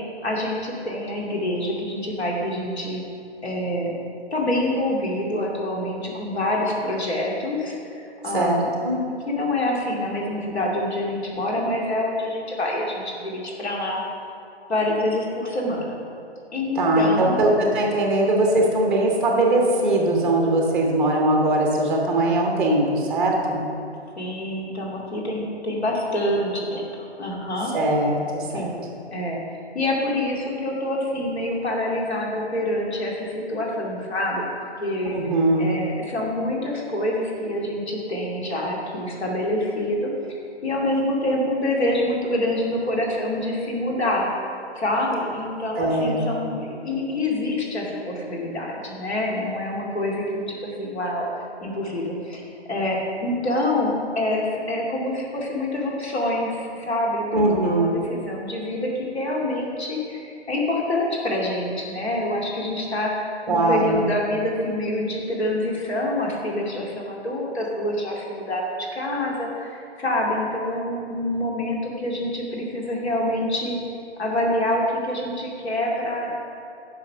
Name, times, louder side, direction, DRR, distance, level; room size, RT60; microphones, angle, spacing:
voice 1, 0.2-3.0 3.4-3.9 4.3-8.7 9.3-14.0 14.7-16.0 16.5-17.5 24.2-26.8 27.2-27.7 28.5-28.8 29.1-29.4 29.7-35.1 35.6-40.4 40.6-44.3 44.7-51.3 51.6-52.4 52.7-73.8 74.2-76.3, left 1 dB, 70° left, -2 dB, 2.4 m, -26 dB
voice 2, 8.3-9.0 16.7-23.6 27.7-28.7 35.1-35.7 45.7-46.2 46.5-46.6 57.3-57.9 63.5-64.1, right 1 dB, 5° right, -1 dB, 0.7 m, -21 dB
10.5 x 5.8 x 5.5 m, 2.6 s
figure-of-eight pair, 145°, 34 cm